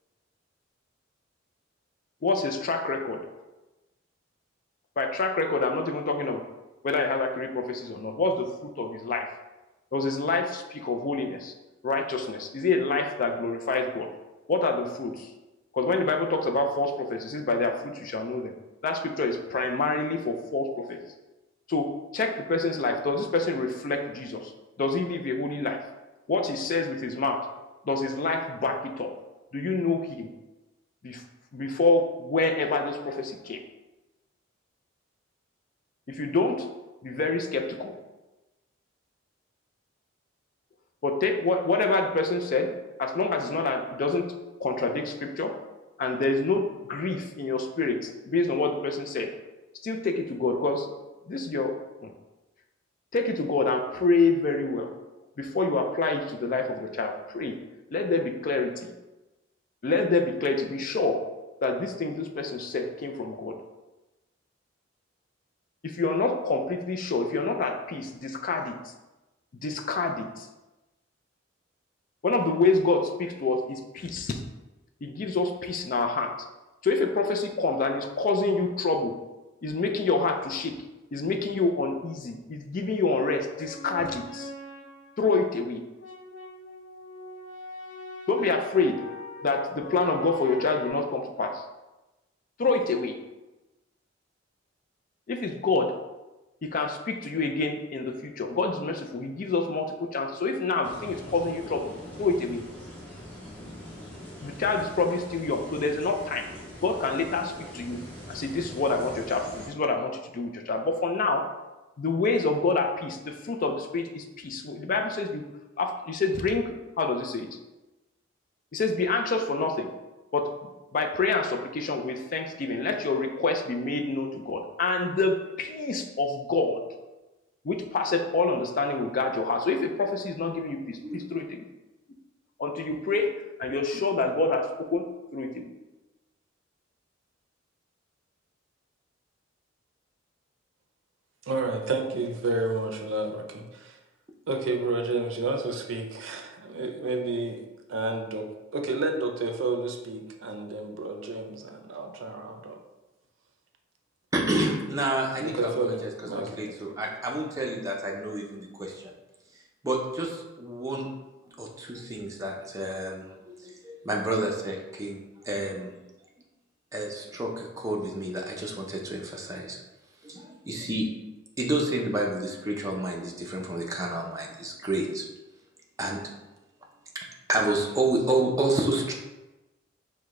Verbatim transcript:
What's his track record? By track record, I'm not even talking of whether he has accurate prophecies or not. What's the fruit of his life? Does his life speak of holiness, righteousness? Is it a life that glorifies God? What are the fruits? Because when the Bible talks about false prophets, it says, by their fruits you shall know them. That scripture is primarily for false prophets. So check the person's life. Does this person reflect Jesus? Does he live a holy life? What he says with his mouth, does his life back it up? Do you know him before wherever this prophecy came? If you don't, be very skeptical. But take what, whatever the person said, as long as it's not, it doesn't contradict scripture, and there is no grief in your spirit based on what the person said, still take it to God, because this is your take it to God and pray very well before you apply it to the life of your child. Pray. Let there be clarity. Let there be clarity. Be sure that this thing this person said came from God. If you are not completely sure, if you are not at peace, discard it. Discard it. One of the ways God speaks to us is peace. He gives us peace in our heart. So if a prophecy comes and is causing you trouble, is making your heart to shake, is making you uneasy, is giving you unrest, discard it. Throw it away. Don't be afraid that the plan of God for your child will not come to pass. Throw it away. If it's God, He can speak to you again in the future. God is merciful. He gives us multiple chances. So if now the thing is causing you trouble, throw it away. The child is probably still young, so there's enough time. God can later speak to you and say, this is what I want your child to do. This is what I want you to do with your child. But for now, the ways of God are peace. The fruit of the Spirit is peace. The Bible says, you, after, you said, bring, how does it say it? It says, be anxious for nothing, but by prayer and supplication with thanksgiving, let your requests be made known to God. And the peace of God, which passeth all understanding, will guard your heart. So if a prophecy is not giving you peace, please throw it in. Until you pray and you're sure that God has spoken, throw it in. All right, thank you very much for that, Rocky. Okay, Brother James, you want to speak? Maybe, and okay, let Doctor Efeolu speak, and then Brother James, and I'll try and round up. Nah, I need to apologize because I was late, so I, I won't tell you that I know even the question. But just one or two things that um, my brother said came um, uh, struck a chord with me that I just wanted to emphasize. You see, it does say in the Bible the spiritual mind is different from the carnal mind. It's great. And I was always also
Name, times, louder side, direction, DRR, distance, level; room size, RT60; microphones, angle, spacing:
voice 1, 2.2-3.2 5.0-6.4 6.8-9.3 9.9-11.5 11.8-14.1 14.5-15.3 15.7-18.5 18.8-21.0 21.7-24.4 24.8-25.8 26.3-27.4 27.9-29.1 29.5-30.3 31.0-31.2 31.5-33.6 36.1-36.7 37.0-37.9 41.0-42.7 43.0-44.3 44.6-45.5 46.0-49.3 49.8-50.9 51.3-51.8 52.0-52.1 53.1-54.9 55.4-57.5 57.9-58.9 59.8-61.2 61.6-63.5 65.8-68.7 69.6-70.5 72.2-74.4 75.0-76.3 76.8-79.1 79.6-80.8 81.1-84.5 85.2-85.8 88.3-89.0 89.4-91.5 92.6-93.1 95.3-95.9 96.6-101.9 102.2-102.6 104.4-106.4 106.8-108.0 108.3-111.4 112.0-115.4 115.8-117.5 118.7-119.9 120.3-120.5 120.9-126.8 127.6-131.6 132.6-135.7, left 3 dB, 45° left, 5 dB, 0.4 m, -27 dB
sound 1, 83.5-85.3 86.0-90.9, left 2 dB, 90° left, 0.9 m, -41 dB
sound 2, 100.8-109.7, left 1 dB, 10° left, 1.2 m, -43 dB
voice 2, 141.5-144.0 144.5-147.6 147.9-152.8 155.4-156.8, right 3 dB, 85° right, 4 dB, 0.5 m, -30 dB
voice 3, 154.3-159.1 159.8-161.1 161.6-165.2 165.4-165.9 166.9-169.8 170.2-171.1 171.6-175.2 176.0-176.2 177.5-179.1, right 1 dB, 15° right, 0 dB, 0.5 m, -29 dB
4.8 x 2.2 x 3.6 m, 1.0 s
head